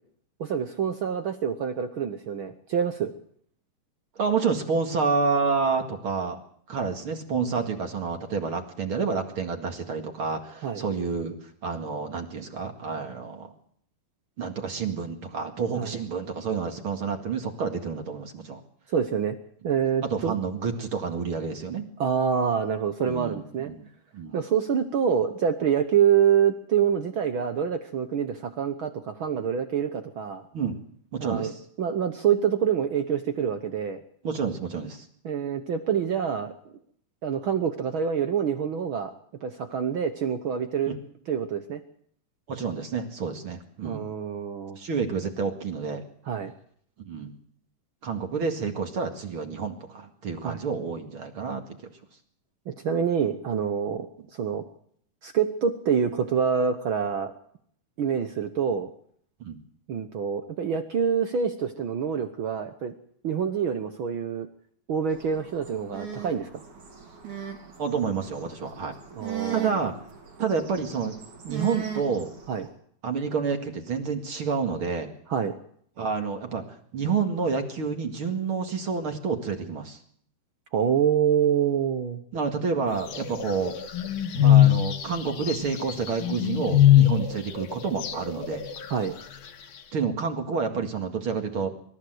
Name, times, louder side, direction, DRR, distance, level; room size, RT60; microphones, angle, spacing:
voice 1, 0.4-3.1 10.6-10.9 15.7-15.9 18.9-19.4 19.6-20.4 22.0-23.7 24.3-30.4 31.2-31.5 31.8-34.0 35.2-36.5 37.2-39.1 39.4-40.9 41.3-41.8 43.8-44.8 46.3-46.5 50.4-50.6 52.7-54.6 55.2-57.3 58.0-58.9 59.9-62.9 63.2-64.5 64.9-66.6 69.1-69.8 72.5-72.7 75.3-75.5 80.7-82.2 88.9-89.1, right 7 dB, 80° right, 8 dB, 1.1 m, -26 dB
voice 2, 4.2-6.4 6.7-11.4 11.6-13.5 14.4-18.6 20.1-21.9 23.0-23.9 24.1-24.4 30.5-30.8 31.1-31.6 34.2-35.0 42.5-44.1 44.8-46.0 47.0-47.3 48.0-51.6 59.4-59.6 67.8-68.9 69.5-69.9 70.4-71.2 71.4-72.3 73.0-75.1 76.0-76.6 76.9-80.0 82.3-83.8 84.4-88.7 89.9-91.7, right 5 dB, 45° right, 5 dB, 2.4 m, -29 dB
Alpacca makes a noise whilst scratching his throat, 65.1-72.7, right 9 dB, 60° right, 5.5 m, -38 dB
sound 1, 83.1-85.0 85.5-85.6 85.9-86.0 86.2-87.3 87.6-88.9, left 12 dB, 65° left, 3.1 m, -19 dB
24.5 x 14.0 x 7.9 m, 0.63 s
omnidirectional pair, 3.9 m